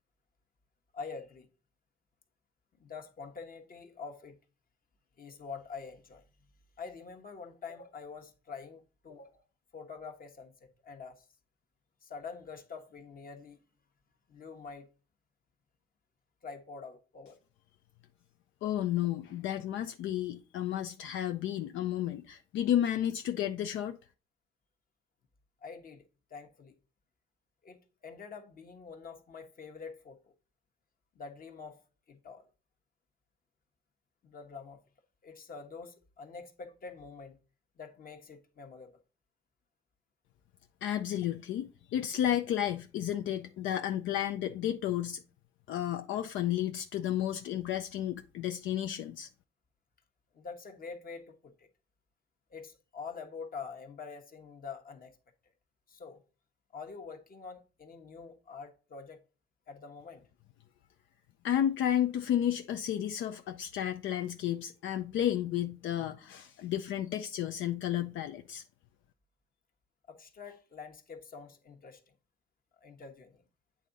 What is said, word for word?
I agree. The spontaneity of it is what I enjoy. I remember one time I was trying to photograph a sunset and a s- sudden gust of wind nearly blew my tripod out over. Oh no, that must be a must have been a moment. Did you manage to get the shot? I did, thankfully. It ended up being one of my favorite photo. The dream of it all. The drama of it all. It's uh, those unexpected moments that makes it memorable. Absolutely. It's like life, isn't it? The unplanned detours uh, often leads to the most interesting destinations. That's a great way to put it. It's all about uh, embarrassing the unexpected. So, are you working on any new art project at the moment? I am trying to finish a series of abstract landscapes. I am playing with uh, different textures and color palettes. Abstract landscape sounds interesting, uh, interviewing.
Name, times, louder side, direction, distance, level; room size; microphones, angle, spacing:
voice 1, 0.9-1.5 2.8-4.4 5.2-6.2 6.8-9.4 9.7-10.5 10.8-11.3 12.0-13.6 14.3-14.9 16.4-17.4 25.6-26.7 27.6-30.3 31.1-31.8 32.1-32.5 34.2-34.8 35.2-37.4 37.8-38.9 50.3-51.7 52.5-55.2 55.9-56.2 56.7-59.2 59.7-60.2 70.1-72.1 72.8-73.4, left 5 dB, 45° left, 1.2 m, -46 dB
voice 2, 18.6-23.9 40.8-45.2 45.7-49.3 61.4-68.6, left 11 dB, 75° left, 0.5 m, -32 dB
8.5 x 3.7 x 3.9 m
cardioid pair, 90°, 20 cm